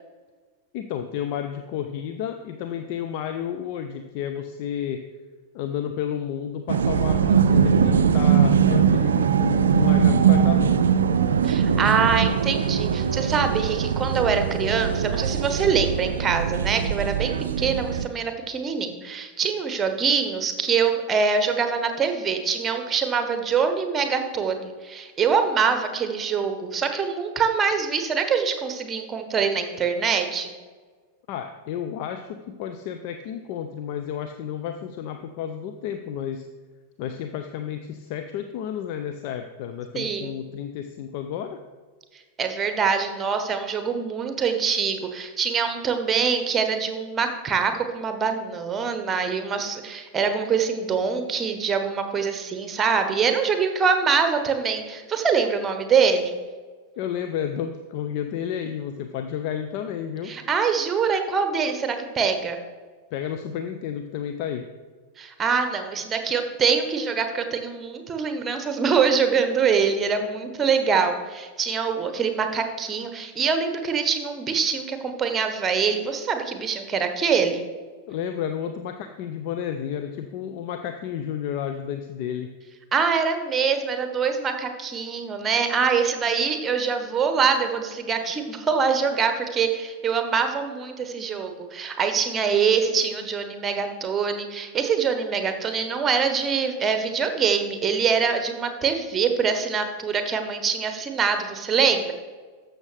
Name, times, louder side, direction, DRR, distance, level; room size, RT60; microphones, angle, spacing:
voice 1, 0.7-5.0 5.5-10.8 31.3-36.5 37.0-41.6 57.0-60.3 63.1-64.6 78.1-82.5, left 9 dB, 45° left, 7 dB, 0.5 m, -31 dB
sound 1, 6.7-18.1, right 7 dB, 65° right, 0.4 m, -21 dB
voice 2, 11.4-30.5 39.9-40.4 42.4-56.3 60.3-62.6 65.2-77.6 82.9-102.1, right 6 dB, 20° right, 7 dB, 1.0 m, -24 dB
13.5 x 6.5 x 3.3 m, 1.4 s
figure-of-eight pair, 90°, 0 cm